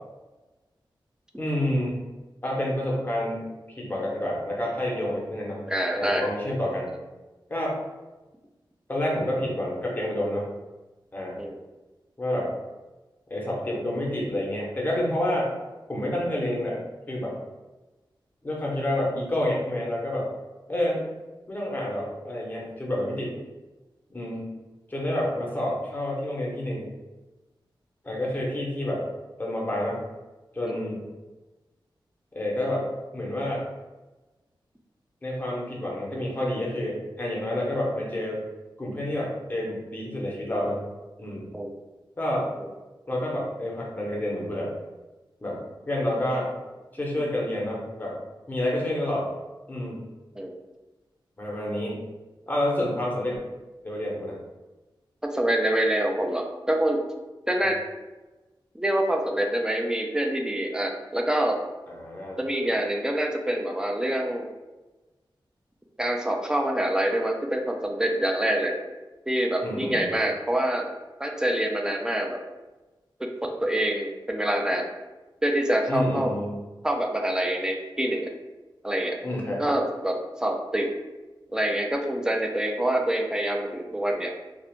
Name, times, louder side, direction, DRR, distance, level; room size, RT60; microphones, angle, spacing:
voice 1, 1.4-2.0 2.4-3.5 3.8-5.6 6.0-6.9 7.5-7.8 8.9-10.5 11.1-11.4 12.2-12.5 13.3-15.5 15.9-16.8 17.1-17.3 18.4-20.3 20.7-21.0 21.5-23.3 24.1-24.5 24.9-26.9 28.0-29.0 29.4-30.0 30.5-31.1 32.3-32.8 33.1-33.6 35.2-38.4 38.8-40.8 41.2-41.5 42.2-42.5 43.1-44.7 45.4-45.6 45.9-46.5 46.9-48.1 48.5-49.3 49.7-50.0 51.4-52.0 52.5-53.4 53.8-54.4 61.9-62.4 69.6-70.1 75.9-76.6 79.2-79.6, left 1 dB, 20° left, -3 dB, 0.7 m, -28 dB
voice 2, 5.7-6.3 11.4-11.6 20.9-21.0 30.6-30.8 41.5-41.7 42.6-42.7 50.4-50.5 55.2-57.0 57.5-57.8 58.7-61.6 62.4-64.5 66.0-68.7 69.3-70.9 71.2-72.4 73.4-74.9 75.4-76.3 76.8-78.3 78.8-79.2 79.6-80.9 81.5-84.3, right 1 dB, 10° right, 2 dB, 0.3 m, -26 dB
2.4 x 2.0 x 3.0 m, 1.1 s
wide cardioid pair, 110°, 9 cm